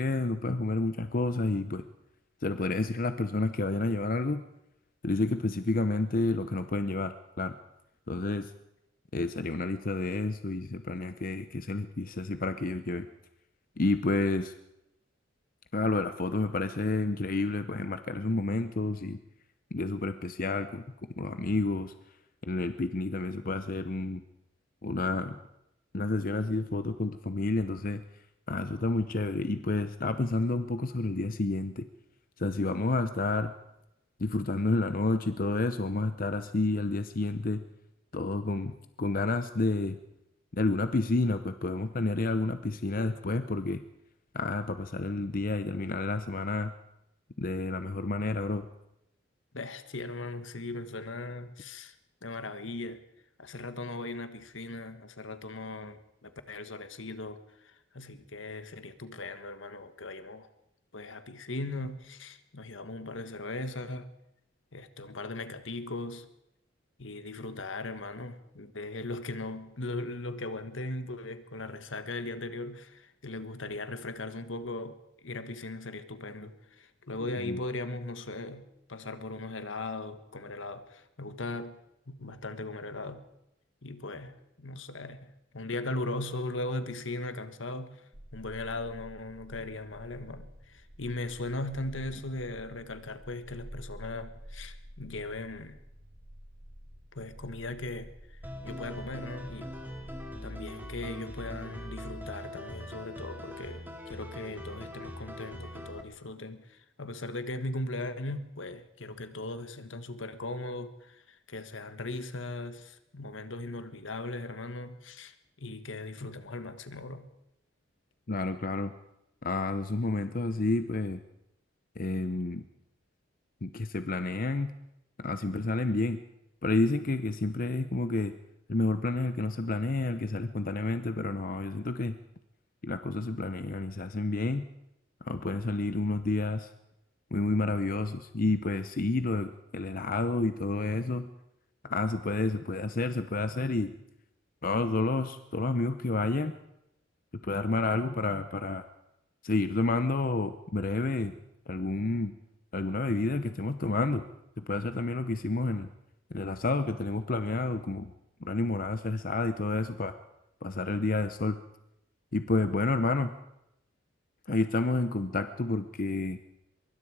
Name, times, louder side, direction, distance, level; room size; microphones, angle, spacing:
voice 1, 0.0-1.8 2.4-4.4 5.0-7.5 8.1-8.5 9.1-13.1 13.8-14.5 15.7-19.2 19.7-20.8 21.2-21.9 22.5-24.2 24.8-25.4 25.9-28.0 28.5-31.9 32.4-33.5 34.2-37.6 38.1-40.0 40.5-43.8 44.3-46.7 47.4-48.7 77.4-77.6 118.3-118.9 119.4-121.2 122.0-122.6 123.6-124.7 125.2-126.2 126.6-128.3 128.7-132.2 132.8-134.6 135.2-136.7 137.3-141.3 141.8-143.9 144.6-146.5 147.4-148.8 149.4-151.3 151.7-152.3 152.7-154.2 154.6-155.9 156.3-158.1 158.4-160.1 160.6-161.6 162.3-163.3 164.5-166.4, left 2 dB, 45° left, 0.8 m, -30 dB
voice 2, 49.5-51.9 52.2-53.0 53.4-60.5 60.9-64.1 64.7-66.3 67.0-81.8 82.1-83.3 83.8-88.0 88.3-95.8 97.1-99.7 100.4-117.3, left 2 dB, 75° left, 1.5 m, -38 dB
sound 1, 88.1-100.2, equal, 65° right, 3.3 m, -49 dB
sound 2, 98.4-106.0, left 1 dB, 10° right, 2.3 m, -42 dB
24.0 x 22.5 x 4.9 m
head